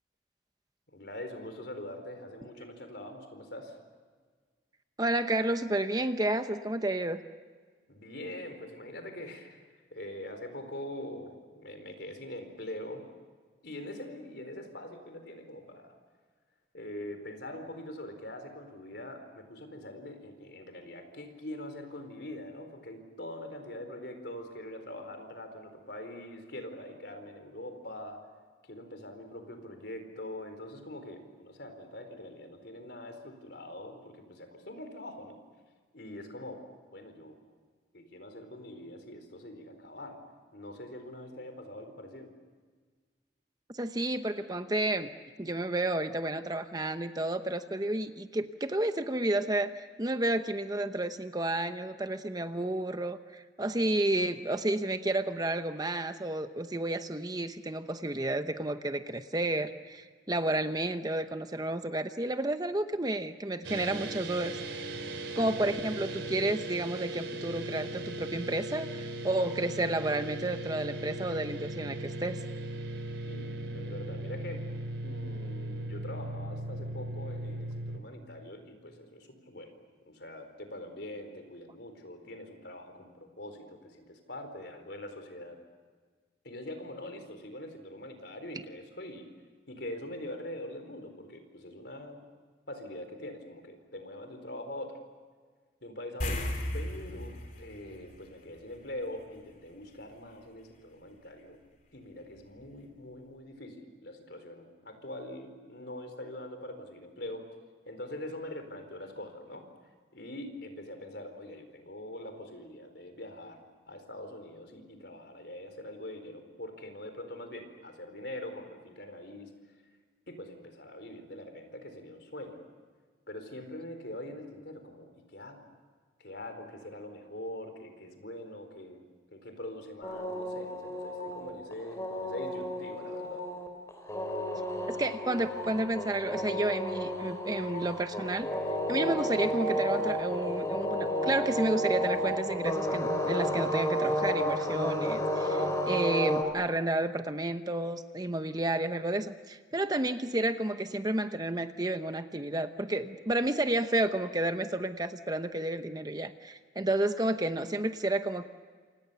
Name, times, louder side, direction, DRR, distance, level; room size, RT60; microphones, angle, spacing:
voice 1, 0.9-3.8 7.9-13.0 13.6-15.9 16.7-28.2 28.6-35.4 35.9-36.6 36.9-37.4 37.9-40.2 40.5-42.3 73.3-74.6 75.0-79.7 80.0-85.6 86.4-89.3 89.7-92.2 92.7-95.0 95.8-101.6 101.9-107.4 107.9-109.6 110.1-113.6 113.9-119.5 120.3-122.6 123.3-125.6 126.2-133.5, left 1 dB, 60° left, 7 dB, 4.3 m, -43 dB
voice 2, 5.0-7.2 43.7-45.1 45.4-64.6 65.3-72.4 134.9-138.5 138.9-158.5, right 1 dB, 20° right, 9 dB, 0.9 m, -31 dB
sound 1, 63.6-78.0, right 1 dB, 85° right, 3.4 m, -38 dB
sound 2, 96.2-99.0 99.3-99.5 102.3-102.4 102.8-102.9, left 1 dB, 45° left, 3.8 m, -36 dB
sound 3, 130.0-146.4, equal, 15° left, 3.8 m, -32 dB
28.5 x 26.5 x 7.0 m, 1.5 s
head